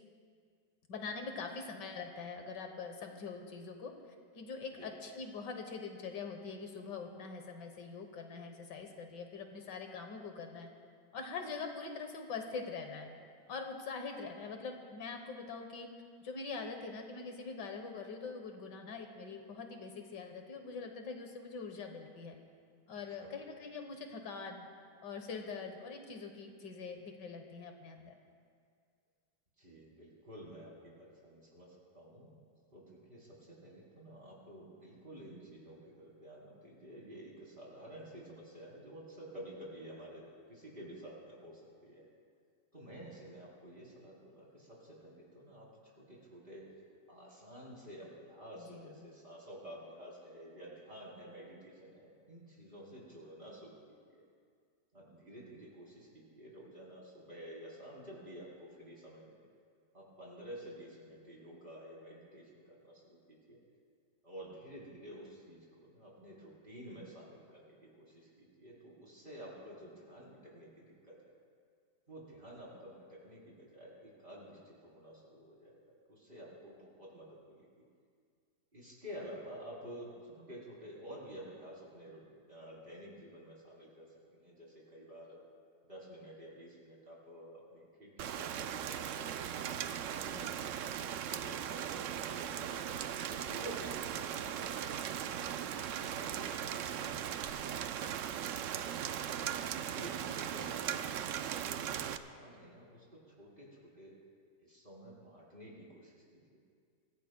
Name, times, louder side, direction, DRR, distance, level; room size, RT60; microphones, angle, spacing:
voice 1, 0.9-3.9 4.4-10.7 11.1-13.1 13.5-15.9 16.2-22.4 22.9-24.7 25.0-28.2 48.6-48.9 90.2-90.5 100.6-100.8, left 4 dB, 75° left, 4 dB, 1.7 m, -43 dB
voice 2, 29.6-32.3 32.7-42.1 42.7-46.7 47.1-54.2 54.9-59.4 59.9-63.6 64.2-71.2 72.1-77.8 78.7-85.4 85.8-89.8 90.1-92.9 93.3-95.1 95.5-98.7 99.7-101.2 101.5-104.1 104.6-106.6, equal, 30° right, -5 dB, 3.9 m, -51 dB
Rain, 88.2-102.2, right 9 dB, 85° right, 0.6 m, -38 dB
25.0 x 16.0 x 2.2 m, 2.1 s
omnidirectional pair, 1.9 m